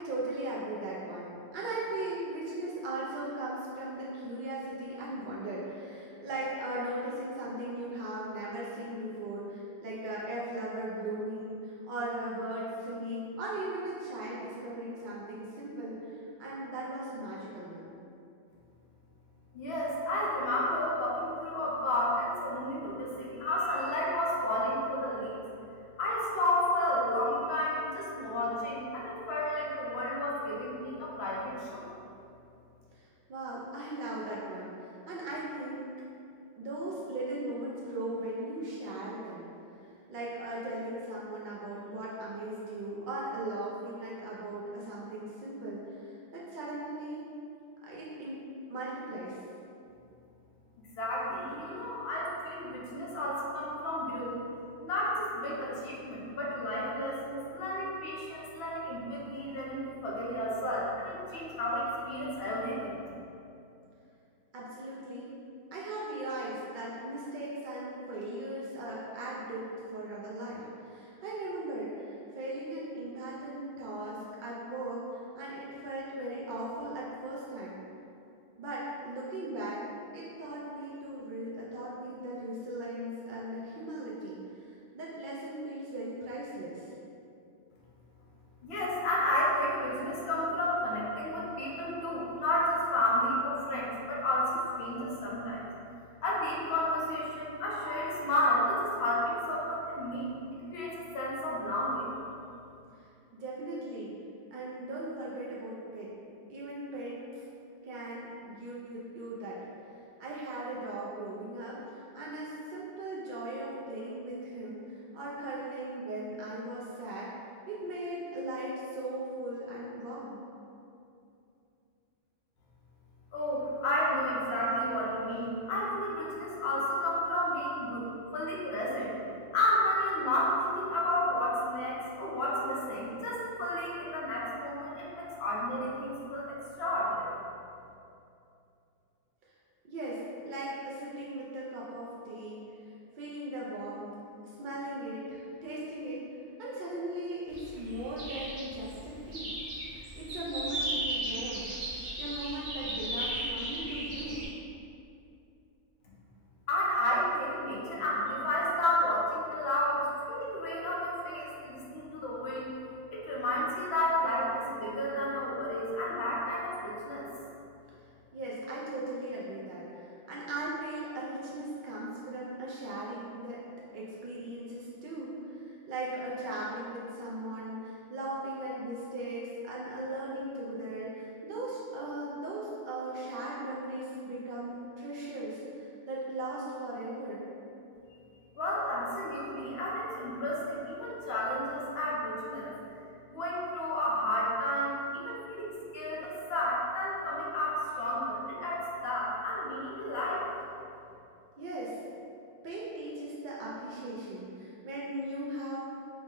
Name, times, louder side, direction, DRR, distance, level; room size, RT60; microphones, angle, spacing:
voice 1, 0.0-17.9 32.9-35.9 36.6-39.5 40.1-47.3 47.8-49.4 64.5-65.3 65.7-69.7 69.9-77.8 78.6-79.8 80.1-86.9 102.9-103.0 103.3-104.1 104.5-106.1 106.5-107.4 107.8-109.6 110.2-120.4 139.8-144.1 144.4-146.2 146.6-149.5 149.9-151.6 152.2-154.4 168.3-173.6 173.9-187.4 201.6-202.0 202.6-205.8, right 1 dB, 60° right, -6 dB, 0.6 m, -38 dB
voice 2, 19.5-25.4 26.0-31.9 51.0-54.4 54.8-62.9 88.6-95.6 96.2-100.3 100.7-102.1 123.3-129.1 129.5-137.3 156.7-162.7 163.1-167.2 188.6-192.8 193.3-200.4, left 1 dB, 75° left, -5 dB, 1.0 m, -32 dB
sound 1, 147.5-154.5, right 1 dB, 90° right, 1.1 m, -36 dB
4.1 x 2.0 x 3.6 m, 2.6 s
omnidirectional pair, 1.1 m